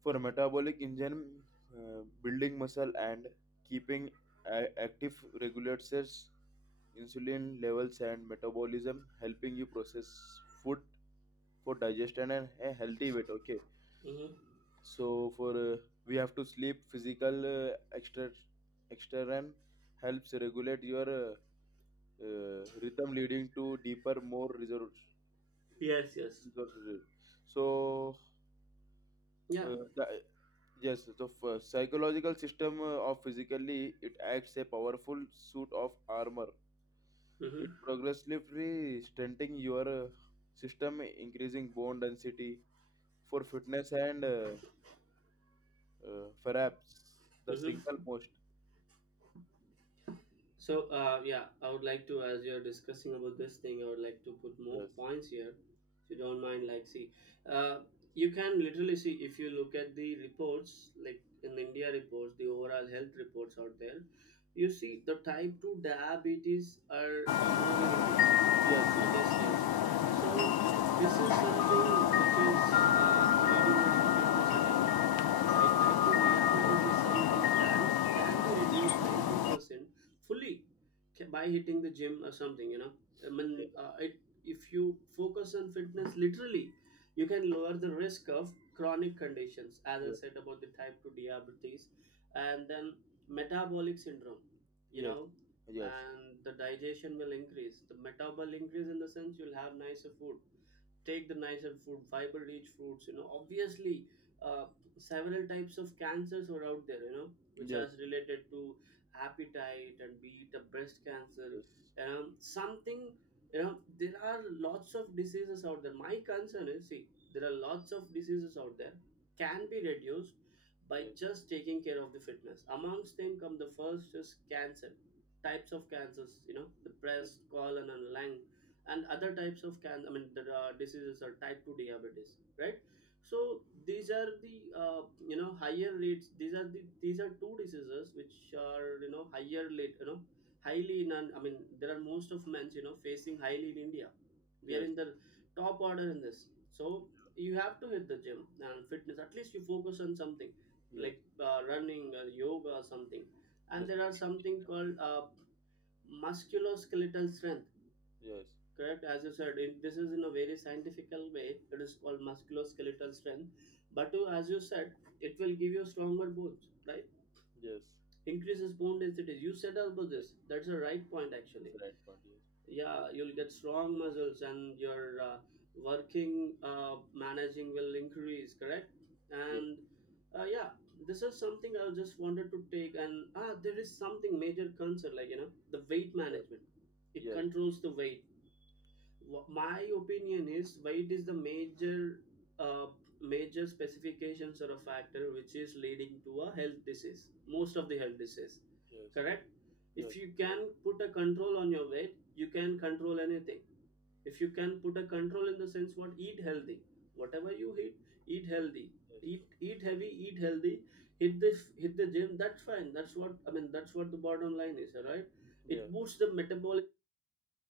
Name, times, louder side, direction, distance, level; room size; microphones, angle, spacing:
voice 1, 0.1-1.4 1.7-3.3 3.7-4.1 4.4-5.1 5.4-6.2 7.0-10.0 10.6-10.8 11.7-13.6 14.9-15.8 16.1-18.3 19.1-19.5 20.0-21.4 22.2-24.9 26.6-27.0 27.6-28.1 29.6-30.2 30.8-33.9 34.2-35.3 35.5-36.5 37.6-40.1 40.6-42.6 43.3-44.6 46.0-46.7 47.5-48.2 54.7-54.9 68.6-69.1 70.2-70.3 76.6-76.7 83.6-83.7 90.0-90.2 94.9-95.2 95.7-95.9 107.6-107.9 111.5-111.6 121.0-121.1 127.2-127.3 144.7-144.9 150.9-151.1 153.8-153.9 158.2-158.4 167.6-167.8 171.7-171.9 179.5-179.6 186.3-186.4 187.2-187.4 198.9-199.1 200.0-200.1 209.1-209.2 215.7-215.9, right 1 dB, 10° right, 0.4 m, -38 dB
voice 2, 10.3-10.6 14.0-14.4 22.7-22.8 25.8-26.4 29.5-29.7 37.4-37.8 44.2-44.3 44.9-45.0 47.5-48.0 49.3-49.4 50.1-50.2 50.6-55.5 56.1-57.9 58.2-68.2 69.0-69.7 70.1-70.6 70.9-74.8 75.5-79.9 80.3-80.6 81.2-83.0 83.2-84.2 84.4-91.9 92.3-93.0 93.3-94.4 94.9-95.3 95.8-100.4 101.1-104.1 104.4-104.7 105.0-108.8 109.1-111.6 112.0-113.1 113.5-119.0 119.4-120.3 120.9-124.9 125.4-128.4 128.9-132.8 133.2-140.2 140.6-144.1 144.6-145.1 145.6-146.4 146.8-147.1 147.4-150.5 150.9-153.3 153.7-155.3 156.0-157.6 158.8-163.5 163.9-164.9 165.2-166.6 166.8-167.1 168.3-171.7 172.7-175.4 175.7-178.9 179.3-179.8 180.3-186.6 187.1-188.2 189.2-192.2 192.6-198.6 199.1-199.5 200.0-203.6 204.2-206.8 207.1-207.9 208.3-208.9 209.2-215.3 215.7-216.8, right 4 dB, 30° right, 0.9 m, -39 dB
sound 1, 67.3-79.6, left 11 dB, 50° left, 0.4 m, -28 dB
5.0 x 3.9 x 5.1 m
cardioid pair, 40°, 50 cm